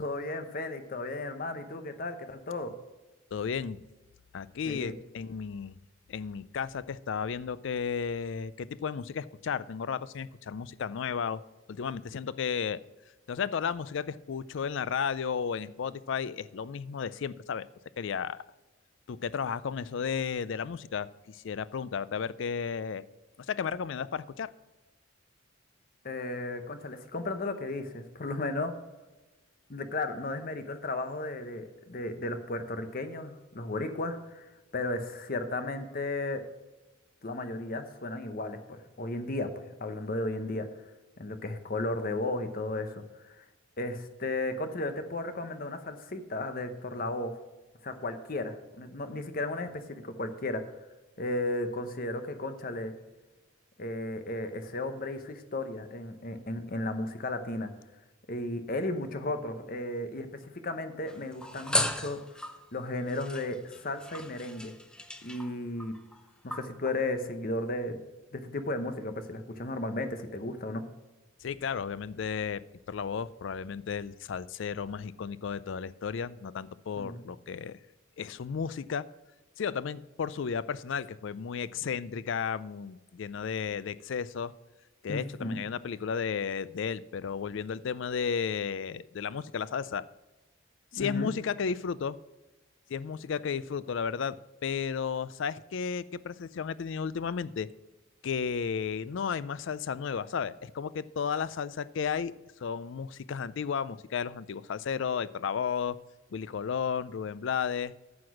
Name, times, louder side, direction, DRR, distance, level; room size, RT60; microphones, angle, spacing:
voice 1, 0.0-2.7 4.6-5.0 26.0-28.7 29.7-36.4 37.2-40.7 41.2-43.4 43.8-47.4 47.8-50.6 51.2-52.9 53.8-57.7 58.3-62.2 62.7-64.8 65.2-65.9 66.4-68.0 68.3-70.8 77.0-77.2 85.1-85.6 90.9-91.3, left 2 dB, 45° left, 9 dB, 0.9 m, -34 dB
voice 2, 3.3-3.8 4.3-5.8 6.1-11.4 11.7-12.8 13.3-17.7 18.0-18.4 19.1-23.0 23.5-24.5 71.4-77.8 78.2-79.1 79.6-84.5 85.0-90.1 90.9-92.2 92.9-94.4 94.6-97.7 98.2-102.3 102.6-106.0 106.3-107.9, left 6 dB, 60° left, 17 dB, 0.4 m, -33 dB
sound 1, 61.1-62.7 63.1-66.2 66.5-66.9, left 1 dB, 5° left, 0.5 m, -35 dB
9.5 x 6.1 x 6.1 m, 1.1 s
head